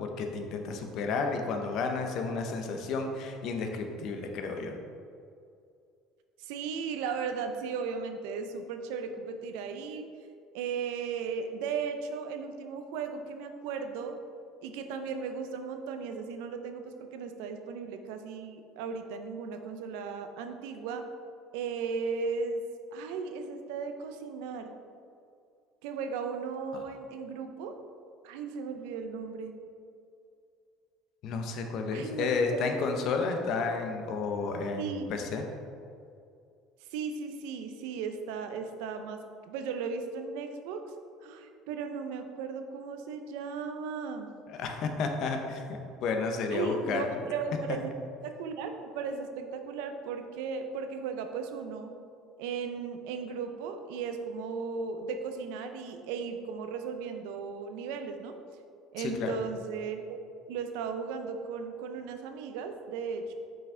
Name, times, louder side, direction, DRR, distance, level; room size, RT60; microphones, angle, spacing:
voice 1, 0.0-4.8 26.7-26.8 31.2-35.4 44.5-47.2 59.0-59.4, left 4 dB, 55° left, 4 dB, 0.8 m, -32 dB
voice 2, 6.4-10.1 10.5-14.2 14.6-21.1 21.5-22.6 22.9-24.7 25.8-27.7 28.2-29.6 31.9-32.6 34.8-35.1 36.8-40.9 41.2-44.3 46.5-47.9 48.2-51.9 52.4-58.4 58.9-60.2 60.5-63.3, right 5 dB, 85° right, 6 dB, 0.5 m, -36 dB
5.6 x 5.2 x 3.8 m, 2.4 s
cardioid pair, 130°, 0 cm